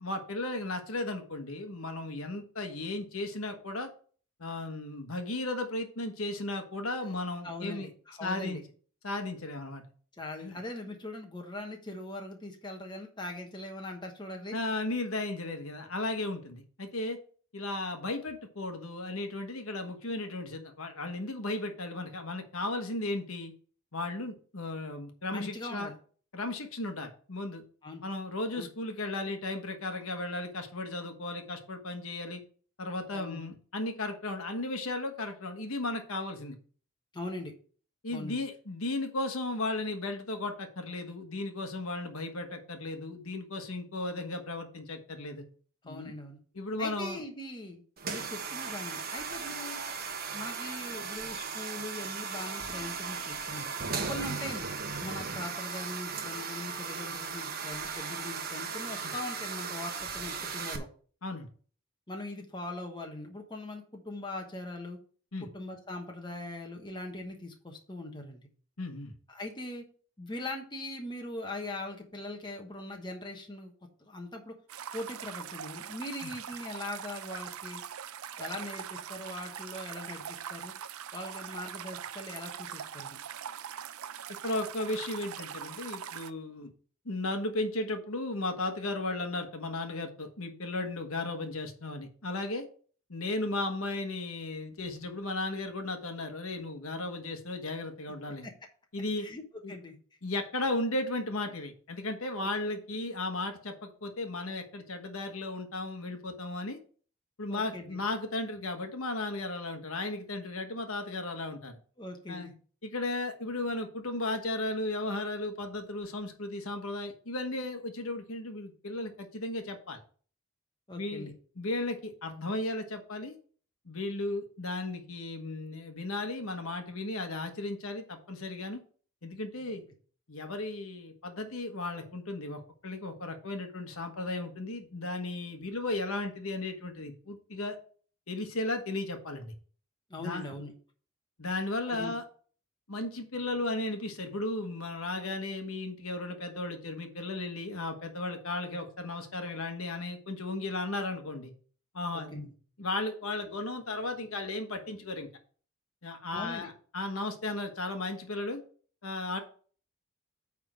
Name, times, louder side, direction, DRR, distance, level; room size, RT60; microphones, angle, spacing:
voice 1, 0.0-3.9 4.4-7.9 8.2-8.6 9.0-9.8 10.4-10.6 14.5-17.2 17.5-23.5 23.9-25.9 26.3-27.6 28.0-32.4 32.8-36.6 38.0-45.4 45.8-46.1 46.5-47.2 59.0-59.1 61.2-61.5 65.3-65.5 68.8-69.1 76.2-76.3 84.4-86.7 87.0-92.7 93.1-98.5 98.9-99.3 99.6-99.7 100.2-106.8 107.4-111.8 112.3-112.5 112.8-120.0 121.0-121.3 121.6-123.3 123.8-128.8 129.2-129.8 130.3-137.8 138.3-139.5 140.2-140.5 141.4-142.2 142.9-151.5 151.9-152.4 152.8-155.3 156.0-158.6 159.0-159.4, left 2 dB, 75° left, 6 dB, 1.2 m, -35 dB
voice 2, 7.4-8.6 10.2-14.6 25.3-25.9 27.8-28.0 28.5-28.7 33.1-33.4 37.1-37.5 38.1-38.4 45.8-46.4 46.8-47.8 48.1-49.8 50.3-53.7 54.1-54.7 55.0-60.9 62.1-65.0 65.4-68.5 69.3-69.9 70.2-73.7 74.0-74.5 74.9-77.8 78.4-80.7 81.1-83.2 98.4-98.5 99.2-99.4 99.7-100.0 102.4-102.5 107.5-108.0 112.0-112.5 120.9-121.3 129.7-129.8 140.1-140.7 141.9-142.1 152.1-152.5 156.3-156.7, left 2 dB, 20° left, 2 dB, 1.1 m, -41 dB
sound 1, 48.0-60.8, right 5 dB, 40° right, 1.1 m, -37 dB
sound 2, 74.7-86.3, right 9 dB, 80° right, 0.5 m, -42 dB
9.0 x 3.7 x 6.1 m, 0.43 s
head